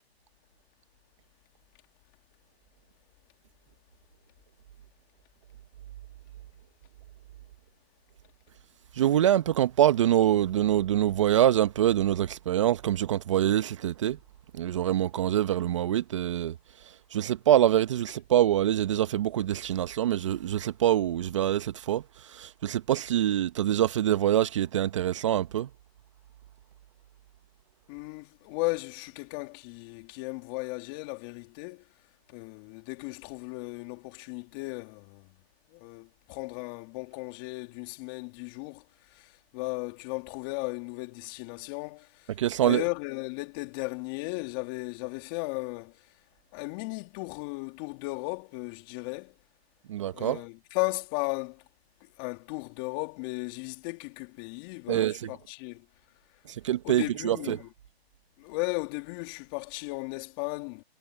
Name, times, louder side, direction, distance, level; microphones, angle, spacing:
voice 1, 8.9-14.2 14.6-16.5 17.1-22.0 22.3-25.7 42.4-42.8 49.9-50.4 54.9-55.3 56.5-57.6, right 12 dB, 30° right, 1.2 m, -25 dB
voice 2, 27.9-31.8 32.3-35.2 35.7-38.8 39.5-42.1 42.6-45.9 46.5-49.3 50.1-51.6 52.2-55.8 56.8-57.7 58.4-60.8, left 28 dB, 20° left, 3.4 m, -35 dB
hypercardioid pair, 155°, 32 cm